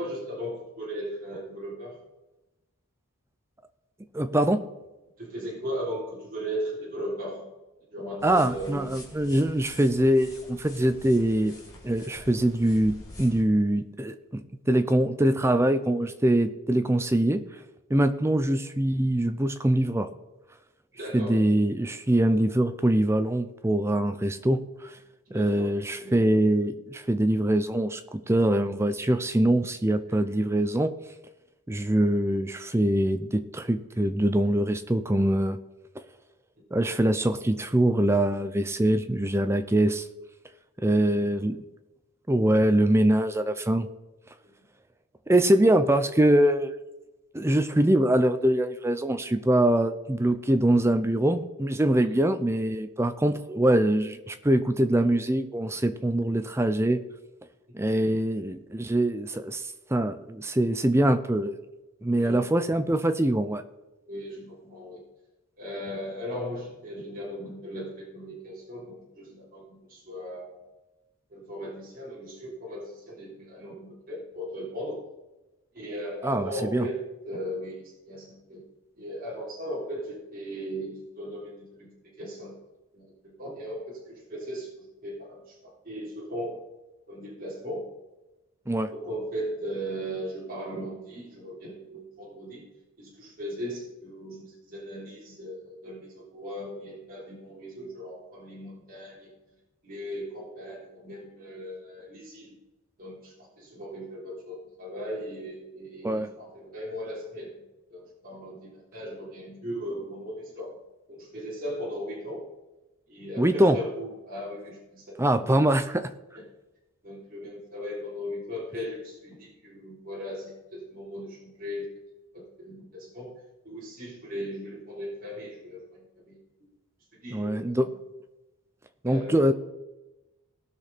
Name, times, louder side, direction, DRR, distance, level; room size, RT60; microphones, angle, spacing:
voice 1, 0.0-2.0 5.2-7.4 7.9-8.9 20.9-21.7 25.3-26.3 30.1-30.2 41.0-41.6 44.4-44.5 52.0-52.2 62.1-62.4 64.1-65.0 65.6-70.6 71.3-75.0 75.7-78.6 79.0-82.6 82.9-86.6 87.1-87.9 88.9-92.6 93.0-99.3 99.8-102.6 103.0-107.5 107.9-110.8 111.1-112.4 113.1-115.6 116.3-116.4 117.0-121.9 122.3-123.3 123.6-126.4 127.2-127.9 129.1-129.4, equal, 40° right, -6 dB, 3.6 m, -37 dB
voice 2, 4.1-4.6 8.2-11.5 11.8-17.4 17.9-20.1 21.1-25.0 25.3-30.9 31.7-35.6 36.7-40.1 40.8-41.6 42.3-43.9 45.3-46.8 47.3-57.0 57.7-61.6 62.0-63.6 76.2-76.9 88.7-88.9 106.0-106.3 113.4-113.8 115.2-116.1 127.3-127.9 129.0-129.5, right 1 dB, 10° right, 9 dB, 0.5 m, -23 dB
sound 1, 8.2-13.4, left 1 dB, 15° left, 2.3 m, -47 dB
18.5 x 6.3 x 4.1 m, 1.0 s
head